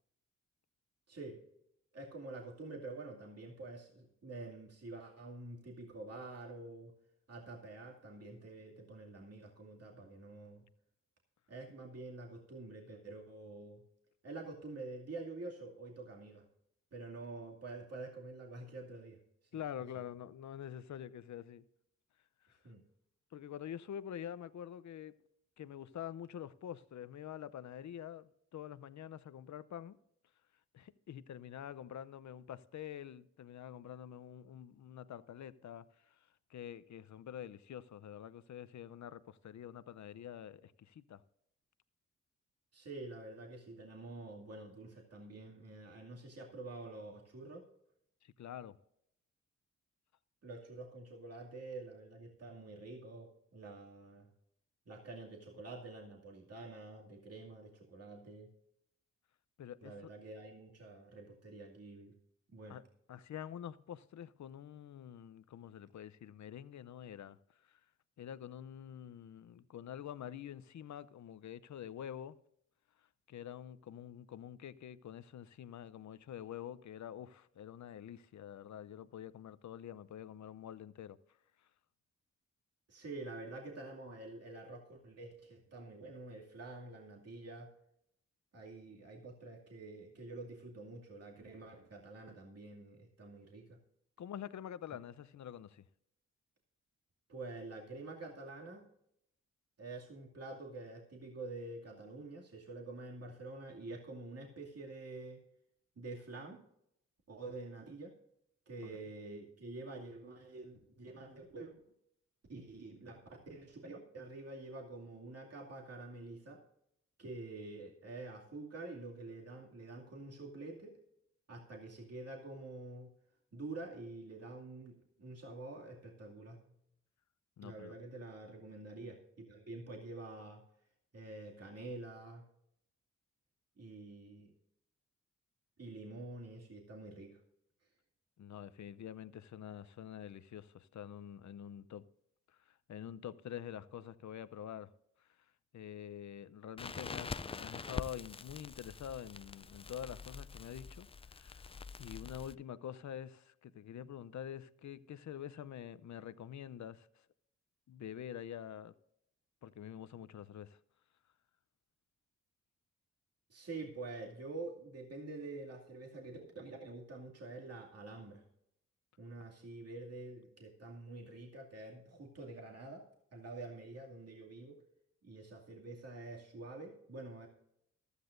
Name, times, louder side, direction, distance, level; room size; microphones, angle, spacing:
voice 1, 1.1-1.4 1.9-6.9 7.3-10.6 11.5-13.8 14.2-16.5 16.9-19.2 19.5-19.6 22.6-22.8 42.7-47.6 50.4-54.3 54.9-58.5 59.8-62.1 62.5-62.8 82.9-87.7 88.5-93.8 97.3-98.9 99.8-105.4 106.0-106.6 107.3-108.1 108.7-111.8 112.5-116.6 117.2-121.0 121.5-123.1 123.5-126.6 127.6-130.6 131.1-132.5 133.8-134.5 135.8-137.4 163.5-168.4 169.2-173.0 173.3-174.8 175.2-177.5, right 2 dB, 50° right, 2.4 m, -47 dB
voice 2, 19.5-21.6 23.3-25.1 25.6-30.0 30.7-35.8 36.5-41.2 48.2-48.8 59.6-60.1 62.7-62.8 63.1-67.4 68.2-72.4 73.3-81.2 94.2-95.8 108.8-109.0 127.6-127.9 138.4-142.0 142.9-144.9 145.7-151.7 152.0-157.1 157.9-158.9 159.6-160.8, left 10 dB, 65° left, 0.7 m, -46 dB
Crackle, 146.8-152.6, left 5 dB, 20° left, 0.3 m, -45 dB
15.0 x 13.0 x 2.6 m
cardioid pair, 55°, 31 cm